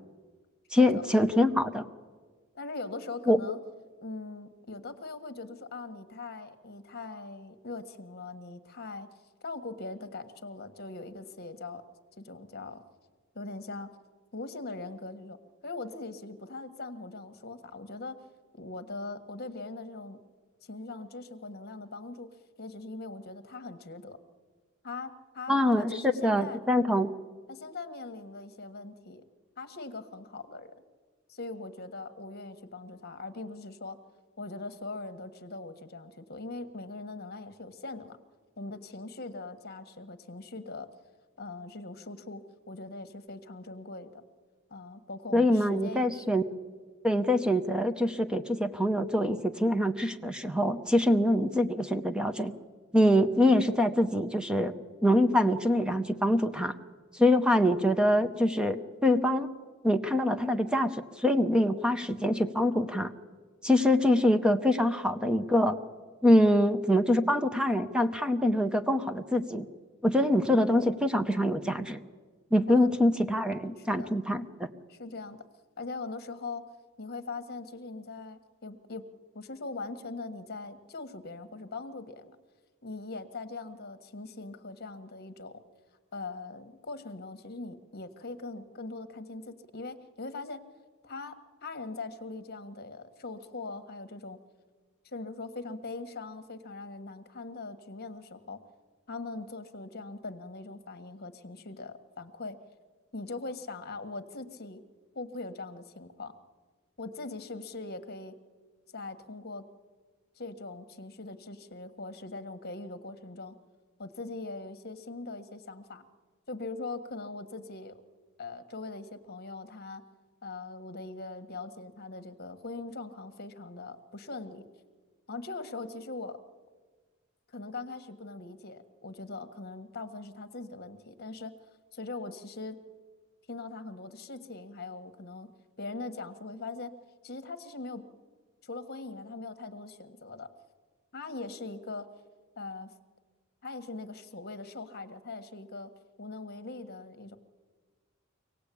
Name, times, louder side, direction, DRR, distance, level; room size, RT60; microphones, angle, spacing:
voice 1, 0.7-1.9 3.3-3.4 25.5-25.9 26.2-27.1 45.3-46.4 47.0-52.5 52.9-54.7 55.0-56.7 57.1-59.5 59.8-63.1 63.6-65.8 66.2-69.7 70.0-72.0 72.5-74.7, left 1 dB, 5° right, 7 dB, 0.8 m, -25 dB
voice 2, 2.5-3.6 4.0-9.1 9.4-11.8 12.2-12.8 13.3-13.9 14.3-15.4 15.6-18.2 18.6-20.2 20.6-22.3 22.6-24.2 24.8-26.6 27.5-29.2 29.6-30.7 31.3-34.0 34.4-38.2 38.6-40.9 41.4-42.4 42.7-44.2 44.7-46.3 72.7-72.9 73.8-74.1 74.9-75.4 75.8-76.6 77.0-79.1 79.3-82.3 82.8-85.6 86.1-90.6 91.0-91.3 91.6-94.4 95.1-98.6 99.1-102.6 103.1-104.8 105.1-106.3 107.0-108.3 108.9-109.6 110.4-113.5 114.0-116.0 116.5-118.0 118.4-120.0 120.4-124.6 125.3-126.4 127.5-131.5 131.9-132.8 133.5-135.5 135.8-136.9 137.2-138.0 138.6-140.5 141.1-142.1 142.6-142.9 143.6-145.9 146.2-147.4, left 3 dB, 50° left, 10 dB, 1.4 m, -41 dB
25.0 x 18.0 x 8.5 m, 1.5 s
head